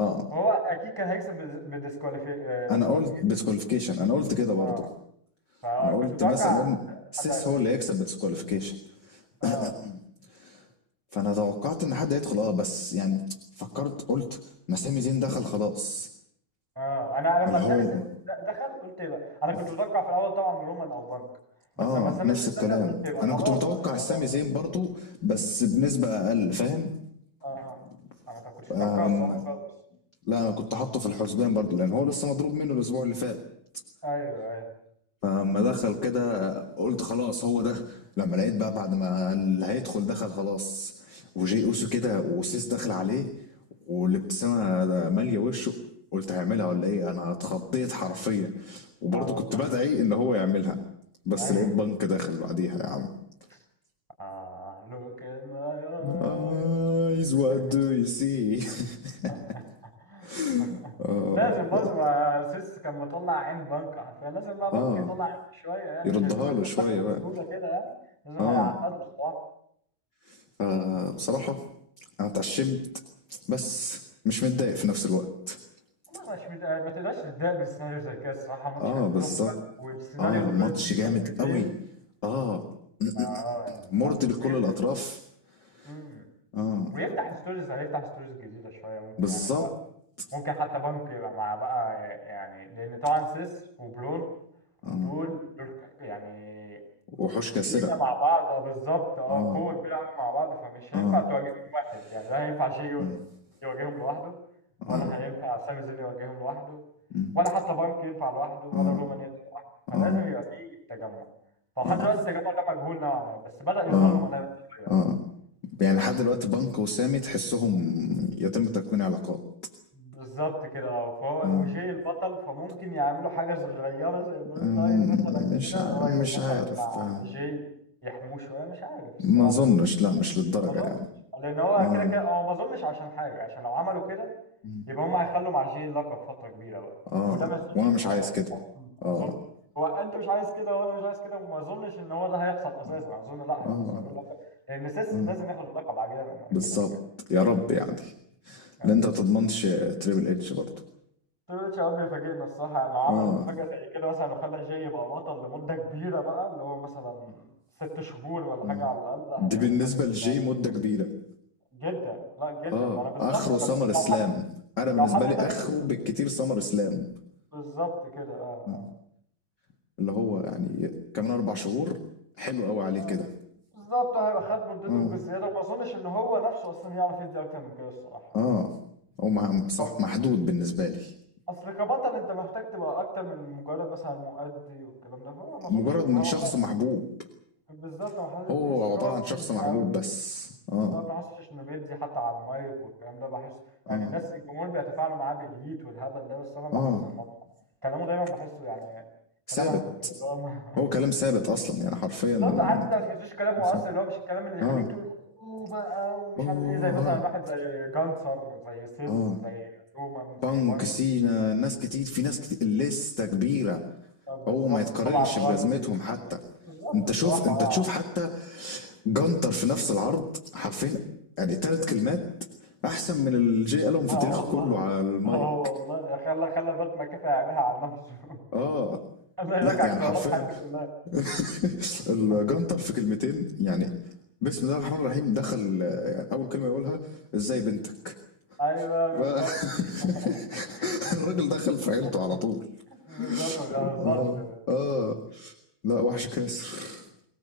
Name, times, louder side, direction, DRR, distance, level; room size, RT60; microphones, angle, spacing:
voice 1, 0.3-3.2 4.6-4.9 5.6-5.9 6.2-7.6 9.4-9.7 16.8-21.3 21.8-22.3 22.7-24.6 27.4-27.8 28.3-28.5 28.8-29.6 34.0-34.7 48.0-48.2 49.1-49.6 51.4-51.7 54.2-56.7 59.3-59.4 60.1-60.3 61.3-66.5 67.2-67.9 68.2-69.3 76.1-78.8 79.2-79.3 79.8-81.1 81.4-81.7 83.2-84.1 84.4-84.6 85.9-86.3 86.9-89.7 90.3-93.5 93.8-94.3 94.8-96.8 97.9-103.1 103.6-104.3 104.9-106.8 107.3-109.6 109.9-111.2 111.8-114.4 114.7-115.0 120.0-127.6 128.0-129.5 130.7-130.9 131.3-134.3 134.9-136.9 137.3-137.6 138.0-139.3 139.8-144.2 144.7-146.7 148.8-149.0 151.5-157.5 157.8-159.9 160.2-160.4 161.7-164.2 165.0-165.6 167.5-168.9 173.0-173.1 173.7-178.2 179.8-179.9 181.5-186.5 187.7-190.0 190.7-193.5 193.9-197.3 197.8-199.0 199.5-199.8 200.2-200.8 202.4-205.1 205.4-209.7 209.9-210.9 212.2-212.3 214.3-214.8 215.0-216.3 216.6-217.0 217.2-217.8 224.1-224.7 225.2-228.4 229.4-230.9 232.3-232.4 238.6-239.5 240.8-240.9 242.0-242.4 243.1-244.6, right 1 dB, 5° right, 4 dB, 5.2 m, -31 dB
voice 2, 2.7-4.9 5.8-6.8 7.1-8.8 9.0-10.0 10.3-10.6 11.1-13.2 13.6-14.4 14.7-16.1 17.5-18.0 21.8-26.9 28.7-29.4 30.2-33.4 35.2-43.3 43.9-45.8 46.1-50.8 51.3-53.1 56.0-59.6 60.2-61.8 64.7-65.1 66.0-67.2 68.4-68.7 70.3-71.6 72.2-72.8 73.3-75.6 78.8-79.5 80.2-81.7 82.2-82.6 83.0-85.2 85.8-86.0 86.5-86.9 89.2-89.7 94.8-95.1 97.2-97.9 99.3-99.6 100.9-101.2 103.0-103.2 104.8-105.1 107.1-107.3 108.7-109.0 109.9-110.2 111.8-112.1 113.9-114.2 114.9-115.2 115.8-119.4 121.4-121.7 124.6-127.3 129.2-131.0 131.8-132.1 134.6-134.8 137.1-137.5 137.7-138.5 139.0-139.3 143.6-144.1 145.1-145.3 146.5-147.0 147.3-148.1 148.5-150.7 153.1-153.5 158.6-158.8 159.4-161.1 162.7-164.4 164.8-167.1 168.7-168.8 170.0-172.0 172.4-173.3 174.9-175.1 178.3-178.7 179.2-181.1 185.7-187.1 188.5-191.0 193.9-194.1 196.7-197.1 199.5-199.8 200.8-202.8 203.7-203.8 204.6-204.9 206.4-207.2 209.1-209.4 210.4-213.9 214.5-216.4 216.9-221.1 221.4-222.3 222.8-225.5 228.5-229.0 229.6-230.4 231.1-234.0 234.4-238.2 239.1-242.6 243.1-244.4 244.7-245.5 245.8-247.1, left 5 dB, 40° left, 6 dB, 1.8 m, -27 dB
24.5 x 19.5 x 8.1 m, 0.69 s
omnidirectional pair, 4.2 m